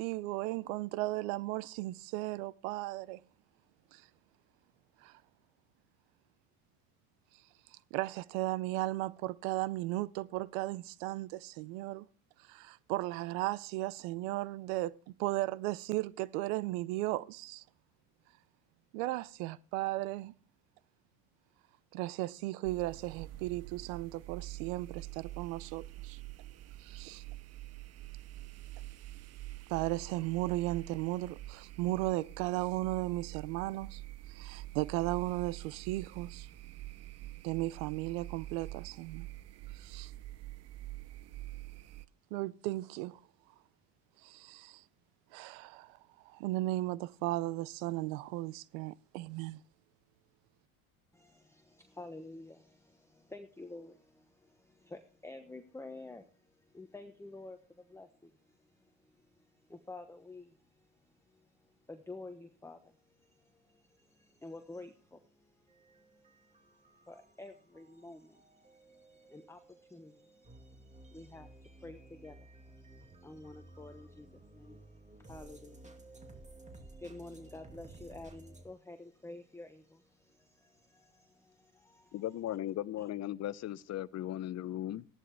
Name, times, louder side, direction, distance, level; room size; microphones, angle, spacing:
voice 1, 0.0-3.2 3.9-4.0 5.0-5.2 7.9-12.1 12.5-17.6 18.9-20.3 21.9-26.2 26.8-27.2 29.7-34.0 34.3-36.5 37.4-39.3 39.7-40.1 42.3-43.2 44.2-44.8 45.3-46.0 46.2-49.6, right 18 dB, 75° right, 0.7 m, -36 dB
sound 1, 22.6-42.1, right 17 dB, 40° right, 0.6 m, -46 dB
voice 2, 51.1-82.4 83.0-83.1, left 2 dB, 5° left, 1.0 m, -51 dB
sound 2, 65.7-78.6, right 2 dB, 15° right, 2.5 m, -55 dB
voice 3, 82.1-85.0, left 12 dB, 40° left, 0.7 m, -37 dB
14.5 x 11.0 x 3.5 m
supercardioid pair, 85°, 41 cm